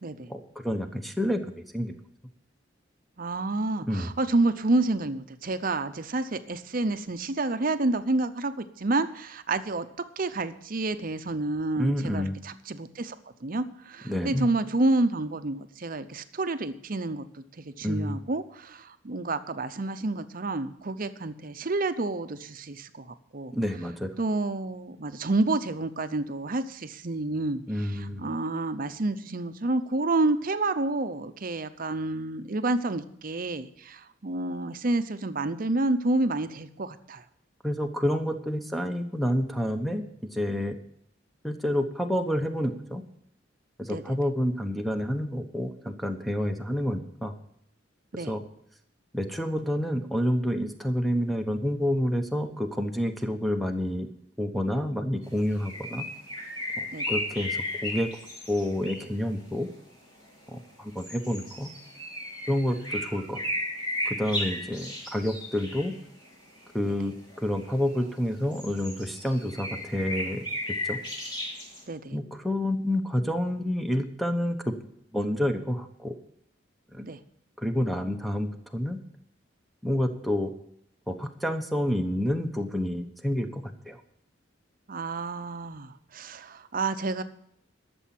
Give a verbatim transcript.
네네. 어 그런 약간 신뢰감이 생기는 거죠. 아. 음. 아 정말 좋은 생각인 것 같아요. 제가 아직 사실 에스엔에스는 시작을 해야 된다고 생각을 하고 있지만 아직 어떻게 갈지에 대해서는 제가 이렇게 음음. 잡지 못했었거든요. 근데 네. 정말 좋은 방법인 것 같아요. 제가 이렇게 스토리를 입히는 것도 되게 음. 중요하고 뭔가 아까 말씀하신 것처럼 고객한테 신뢰도도 줄 수 있을 것 같고 네 맞아요. 또 맞아 정보 제공까지는 또 할 수 있으니 음. 아 말씀 주신 것처럼 고런 테마로 이렇게 약간 일관성 있게 어 에스엔에스를 좀 만들면 도움이 많이 될 것 같아요. 그래서 그런 것들이 쌓이고 난 다음에 이제 실제로 팝업을 해 보는 거죠. 그래서 네네네. 팝업은 단기간에 하는 거고 잠깐 대여해서 하는 거니까. 네. 그래서 매출보다는 어느 정도 인스타그램이나 이런 홍보물에서 그 검증의 기록을 많이 보거나 많이 공유하거나 어 네네. 그렇게 해서 고객 확보의 개념으로 어 한번 해 보는 거 그런 것도 좋을 것 같아요. 그다음에 이제 가격들도 그 그런 팝업을 통해서 어느 정도 시장 조사가 되겠죠. 네네. 뭐 그런 과정이 일단은 그 먼저일 것 같고 음 네. 그리고 난 다음부터는 뭔가 또 더 확장성이 있는 부분이 생길 것 같아요. 아. 아 제가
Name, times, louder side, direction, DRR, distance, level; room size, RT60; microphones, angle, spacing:
voice 1, 0.3-1.9 3.9-4.1 11.8-12.4 14.0-14.5 17.8-18.2 23.5-24.1 27.7-28.2 37.6-40.8 41.4-43.0 43.8-47.3 48.1-48.4 49.1-54.1 54.4-56.0 56.8-58.1 58.5-59.7 60.5-61.7 62.5-63.4 64.1-65.9 66.7-70.4 70.8-71.0 72.1-74.7 75.1-76.2 76.9-77.1 77.6-79.0 79.8-80.5 81.1-84.0, equal, ahead, 6 dB, 1.0 m, -29 dB
voice 2, 3.2-9.9 10.2-13.2 13.4-23.5 24.2-37.2 43.9-44.1 48.1-48.4 56.9-57.1 66.8-66.9 71.9-72.2 77.0-77.2 84.9-87.2, right 2 dB, 45° right, 11 dB, 0.7 m, -29 dB
sound 1, 55.2-59.2 59.7-59.8 60.3-60.4 61.0-68.1 68.4-71.8, left 1 dB, 25° left, 4.0 m, -35 dB
12.5 x 7.0 x 7.6 m, 0.72 s
head